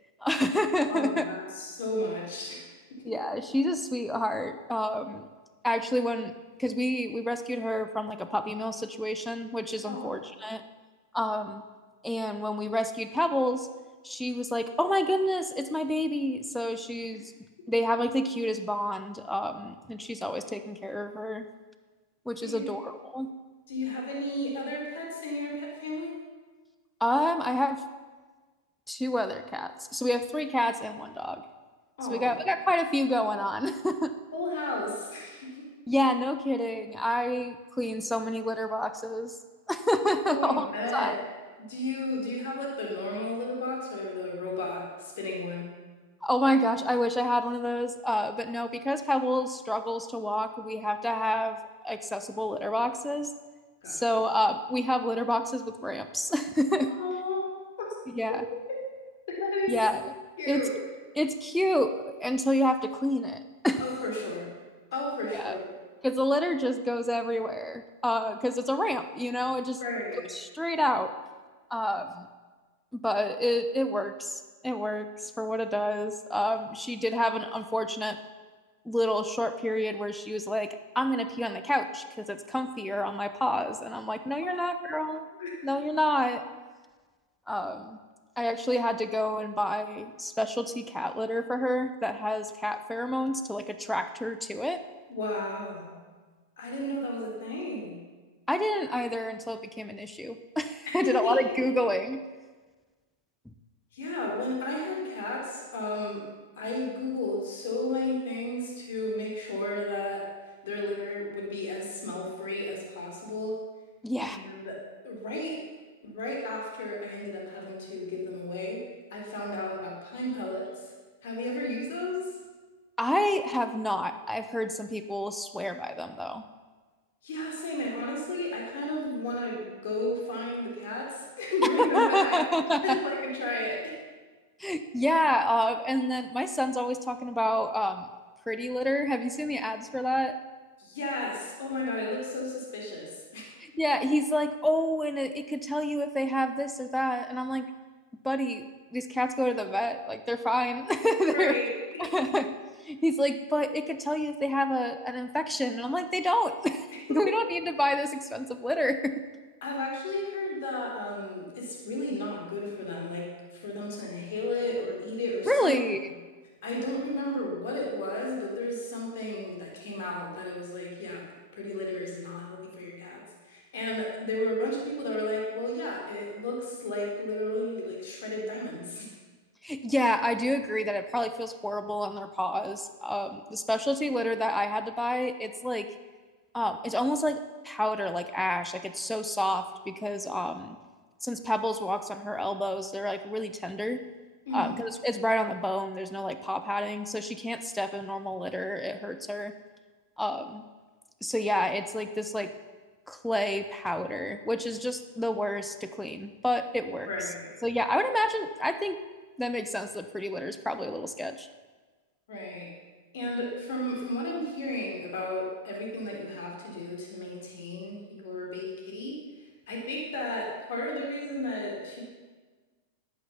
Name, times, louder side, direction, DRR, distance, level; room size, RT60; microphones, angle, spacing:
voice 1, 0.2-1.2 3.0-5.3 5.6-6.3 6.6-10.6 11.1-11.6 12.0-13.7 14.0-17.3 17.7-21.4 22.2-23.3 27.0-27.8 28.9-31.4 32.1-34.1 35.9-39.4 39.7-40.7 40.9-41.1 46.2-51.6 51.8-53.3 53.9-56.9 58.1-58.4 59.7-60.1 60.5-60.6 61.2-63.8 65.3-65.6 66.0-69.8 70.3-71.1 71.7-72.3 72.9-78.2 78.8-85.3 85.6-86.4 87.5-88.0 88.4-94.8 98.5-102.2 114.0-114.4 123.0-126.4 131.8-133.0 134.6-138.1 138.5-140.4 143.6-147.7 148.2-148.6 148.9-151.6 152.0-152.6 152.8-159.2 165.5-166.1 179.6-185.9 186.5-190.8 191.2-194.0 194.5-199.5 200.2-200.6 201.2-202.5 203.1-207.1 207.6-209.0 209.4-211.5, left 1 dB, 5° left, 8 dB, 1.0 m, -29 dB
voice 2, 0.9-2.6 9.8-10.1 22.4-22.7 23.7-26.1 32.0-32.4 34.3-35.6 40.3-41.2 41.6-45.7 53.8-54.0 56.9-57.9 58.3-58.4 58.7-58.8 59.3-59.8 60.4-60.7 63.8-64.5 64.9-65.7 69.8-70.3 84.4-85.5 95.1-96.0 96.6-98.0 100.9-101.6 103.9-106.2 106.6-110.3 110.6-113.6 114.3-114.8 115.0-115.6 116.0-118.8 119.1-120.8 121.2-122.3 127.2-132.4 132.8-133.9 140.8-143.5 151.3-152.0 157.1-157.4 159.6-163.3 163.5-165.8 166.6-171.2 171.5-173.2 173.5-179.1 194.5-194.7 207.1-207.5 212.3-212.7 213.1-219.2 219.7-222.0, left 2 dB, 65° left, 0 dB, 3.9 m, -33 dB
13.5 x 10.0 x 7.1 m, 1.3 s
figure-of-eight pair, 95°, 0 cm